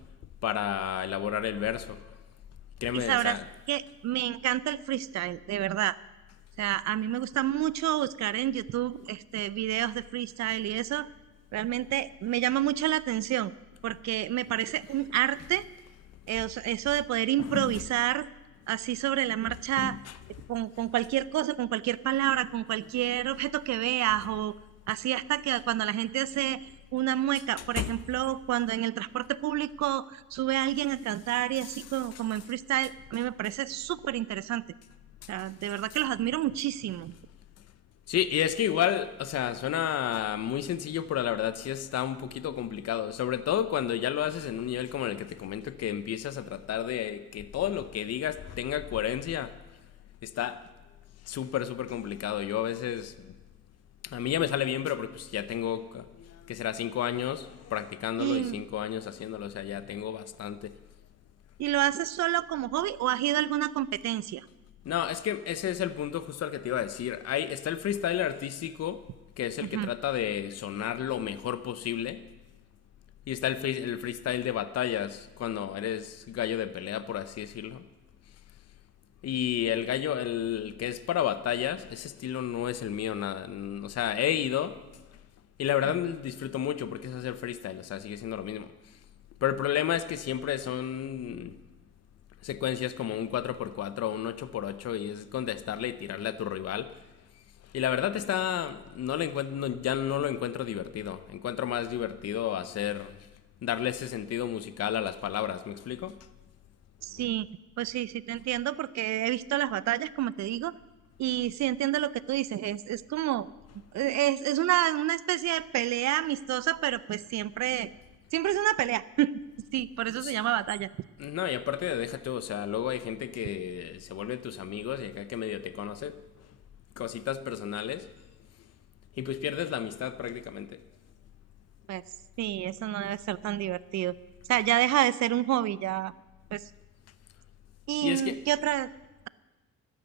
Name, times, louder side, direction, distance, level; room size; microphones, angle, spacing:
voice 1, 0.4-2.2 2.8-3.4 17.4-17.8 19.8-20.5 27.6-27.9 31.6-31.8 32.1-32.2 35.2-35.3 35.9-36.0 38.1-49.5 50.2-50.6 51.2-53.4 54.0-60.7 64.8-69.0 69.4-72.2 73.3-77.8 79.2-84.8 85.6-89.0 89.4-91.6 92.4-97.0 97.6-103.3 103.6-106.2 107.1-107.2 120.2-120.3 121.2-126.5 127.0-128.1 129.1-130.8 138.0-138.4, left 10 dB, 55° left, 0.8 m, -31 dB
voice 2, 2.9-3.4 3.7-6.0 6.6-11.1 11.5-13.5 13.8-15.6 16.3-18.3 18.7-20.0 20.5-24.5 24.9-26.6 26.9-34.6 35.3-37.1 58.2-58.6 61.6-64.4 69.6-69.9 107.0-107.5 107.8-110.7 111.2-113.5 113.9-117.9 118.3-119.3 119.7-120.9 131.9-132.0 132.4-134.1 134.5-136.1 136.5-136.6 137.9-138.9, right 13 dB, 65° right, 0.6 m, -29 dB
12.5 x 10.0 x 7.9 m
cardioid pair, 90°, 30 cm